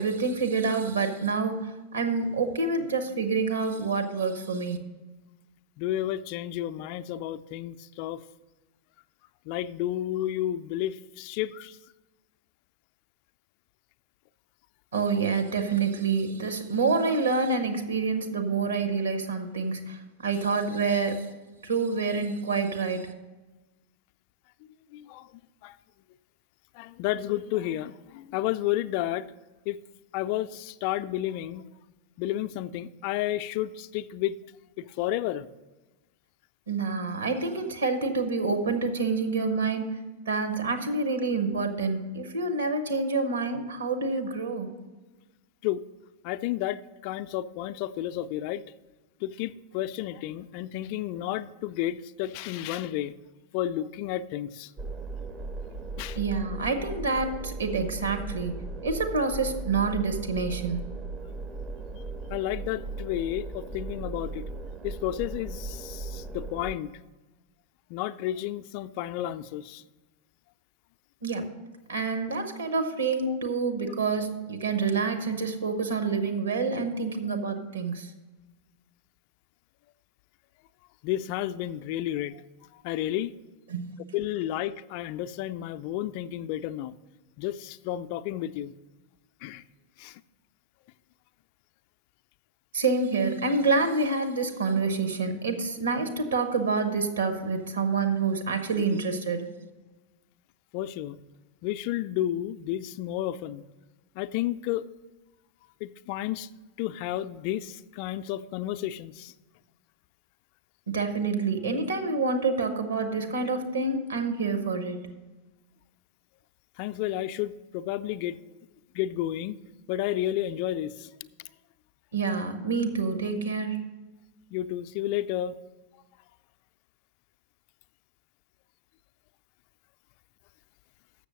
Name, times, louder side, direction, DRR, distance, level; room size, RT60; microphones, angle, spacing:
voice 1, 0.0-4.8 14.9-21.3 21.6-23.1 36.7-39.9 40.3-44.7 56.1-60.9 71.2-71.5 71.9-78.1 83.7-83.9 92.7-99.5 110.9-115.1 122.1-123.8, right 4 dB, 70° right, 6 dB, 1.1 m, -27 dB
voice 2, 5.8-8.2 9.5-11.8 24.9-25.8 26.7-29.3 29.7-29.8 30.1-31.7 32.2-34.4 34.8-35.5 45.6-45.8 46.2-48.6 49.2-53.1 53.5-54.7 56.0-56.2 62.3-64.5 64.8-66.9 67.9-69.8 73.3-73.4 81.0-82.4 82.8-83.3 84.1-87.0 87.4-88.7 89.4-89.6 90.0-90.2 100.7-101.2 101.6-103.6 104.2-104.9 105.8-106.5 106.8-109.3 116.8-118.4 118.9-119.6 119.9-121.1 124.5-125.6, left 13 dB, 45° left, 13 dB, 0.3 m, -31 dB
sound 1, 54.8-66.7, right 3 dB, 30° right, 0.5 m, -37 dB
7.0 x 6.7 x 7.4 m, 1.2 s
figure-of-eight pair, 90°, 0 cm